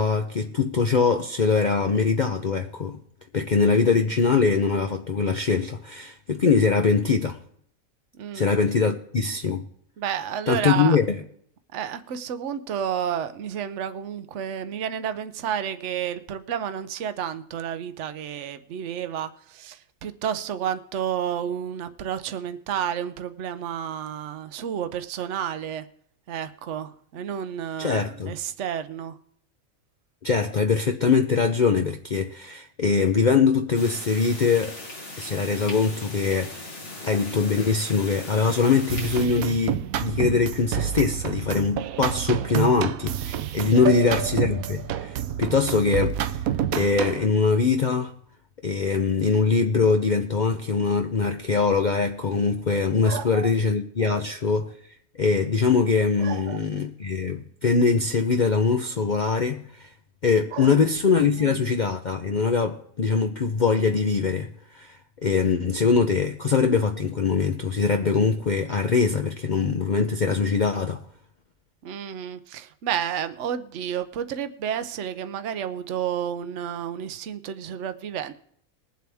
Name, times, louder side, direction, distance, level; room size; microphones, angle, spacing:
voice 1, 0.0-3.0 3.3-7.4 8.3-9.6 10.5-11.2 27.8-28.3 30.2-34.8 35.2-36.6 37.0-46.4 46.7-48.1 48.6-54.7 55.2-59.9 60.2-71.0, left 5 dB, 45° left, 0.7 m, -22 dB
voice 2, 8.2-8.5 10.0-11.0 11.7-25.8 26.3-29.2 42.4-42.8 43.7-43.9 53.0-53.5 54.0-54.2 56.2-56.6 60.5-60.7 61.2-61.6 71.8-78.3, right 9 dB, 65° right, 1.0 m, -31 dB
sound 1, 33.7-39.3, left 2 dB, 80° left, 3.2 m, -38 dB
sound 2, 38.9-47.3, right 10 dB, 85° right, 1.1 m, -29 dB
21.0 x 7.7 x 3.5 m
omnidirectional pair, 1.4 m